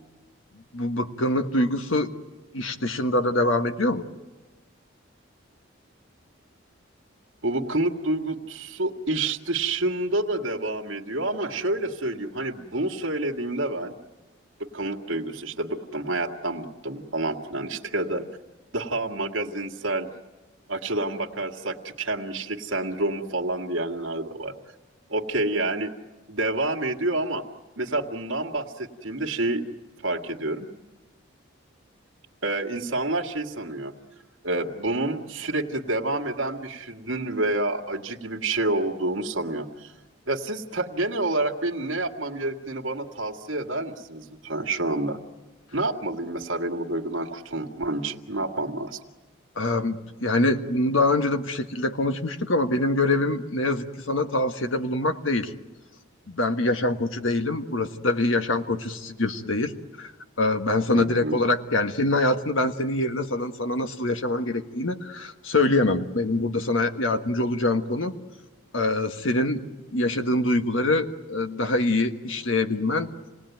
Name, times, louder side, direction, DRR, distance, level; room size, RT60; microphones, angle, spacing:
voice 1, 0.7-2.1 2.5-4.0 49.6-55.5 56.3-59.7 60.0-60.1 60.4-68.1 68.7-69.6 69.9-73.1, left 2 dB, 75° left, 7 dB, 1.5 m, -24 dB
voice 2, 7.4-13.9 14.6-18.3 18.7-20.1 20.7-24.5 25.1-25.9 26.3-27.4 27.8-29.6 30.0-30.7 32.4-33.9 34.4-39.9 40.3-45.2 45.7-49.0 60.9-61.4, right 2 dB, 75° right, 2 dB, 2.0 m, -28 dB
28.5 x 19.0 x 9.2 m, 1.2 s
head